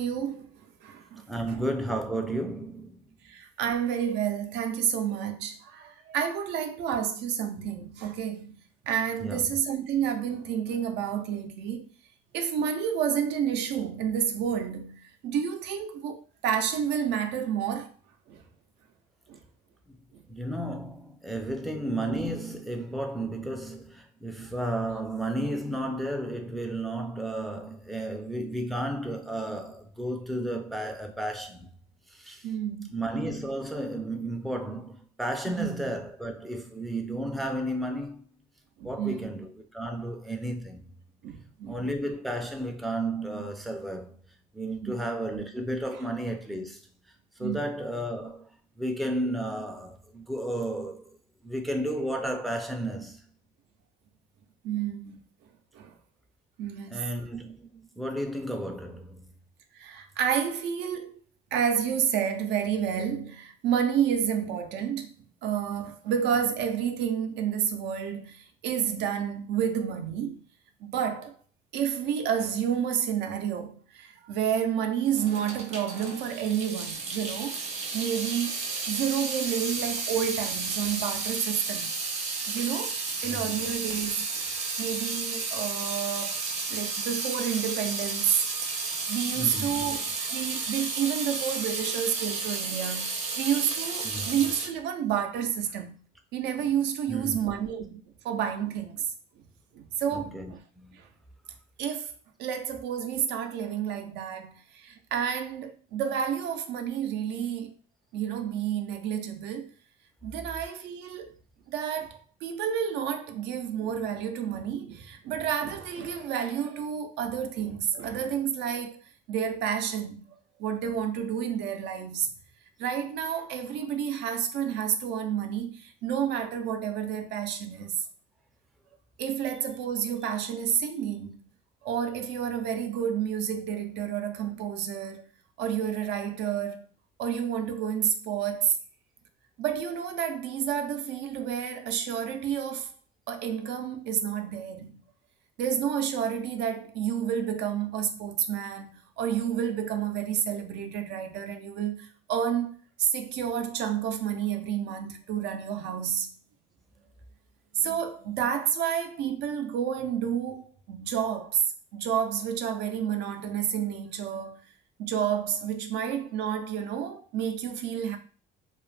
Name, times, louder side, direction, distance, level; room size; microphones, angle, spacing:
voice 1, 0.0-1.6 3.2-8.6 8.8-11.9 12.3-17.9 18.3-18.4 19.3-19.4 20.1-20.2 24.4-24.5 32.4-32.9 35.5-35.7 38.8-39.4 41.2-41.9 44.8-45.1 47.4-47.6 54.6-55.2 55.7-55.9 56.6-57.1 59.7-61.2 61.5-65.1 65.4-70.4 70.8-71.4 71.7-78.5 78.9-81.9 82.5-84.3 84.8-86.4 86.7-88.4 89.1-96.0 96.3-99.4 99.7-100.6 100.9-101.1 101.8-102.1 102.4-107.7 108.1-109.7 110.2-111.4 111.7-120.3 120.6-122.3 122.8-128.0 129.2-131.4 131.8-135.3 135.6-136.9 137.2-138.8 139.6-142.9 143.3-144.9 145.6-156.3 157.7-161.6 161.9-164.6 165.0-168.2, right 8 dB, 85° right, 0.4 m, -30 dB
voice 2, 1.3-3.1 9.2-9.4 20.3-31.7 32.2-32.4 32.9-38.2 38.8-40.8 41.7-44.1 44.5-46.8 47.4-48.5 48.8-51.1 51.4-53.2 56.9-59.3 82.5-82.7 83.2-83.5 89.3-90.0 94.0-94.3 97.1-97.7 100.1-101.0, right 1 dB, ahead, 0.3 m, -33 dB
Water tap faucet / Sink (filling or washing) / Drip, 75.1-94.7, right 4 dB, 40° right, 0.6 m, -32 dB
2.3 x 2.0 x 3.2 m
cardioid pair, 110°, 17 cm